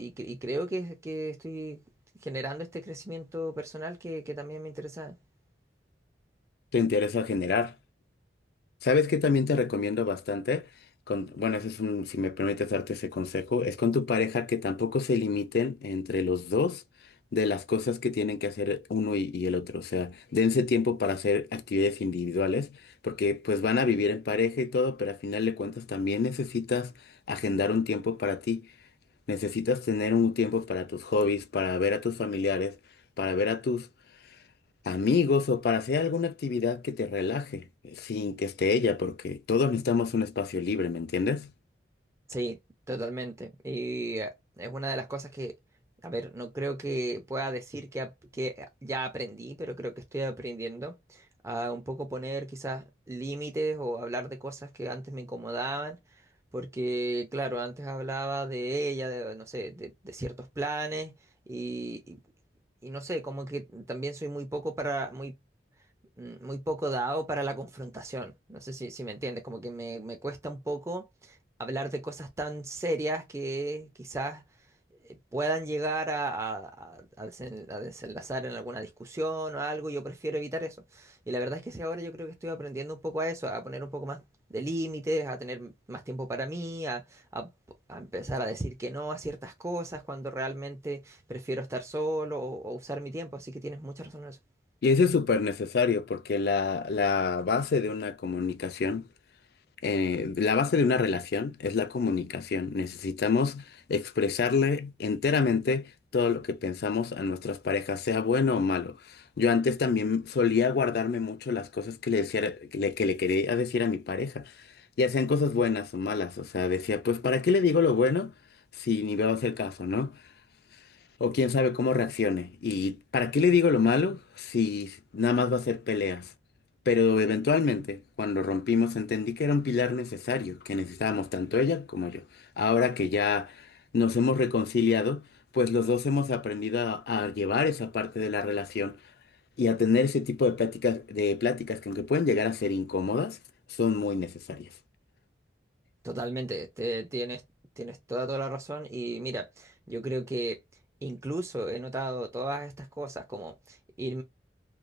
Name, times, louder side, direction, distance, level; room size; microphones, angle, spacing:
voice 1, 0.0-1.8 2.2-5.1 42.3-42.6 42.9-45.5 46.0-56.0 56.5-61.1 61.5-62.2 62.8-65.3 66.2-74.4 75.0-84.2 84.5-87.5 87.9-94.4 146.0-147.4 147.8-150.6 151.0-154.2, right 1 dB, 15° right, 0.4 m, -34 dB
voice 2, 6.7-7.7 8.8-10.7 11.1-16.8 17.3-22.8 23.0-26.9 27.3-28.7 29.3-32.8 33.2-33.9 34.9-41.5 94.8-99.0 99.8-114.5 115.0-118.3 118.8-120.2 121.2-126.3 126.9-132.2 132.6-133.7 133.9-135.3 135.5-139.0 139.6-143.4 143.8-144.7, left 5 dB, 55° left, 0.4 m, -27 dB
3.1 x 2.2 x 2.4 m
head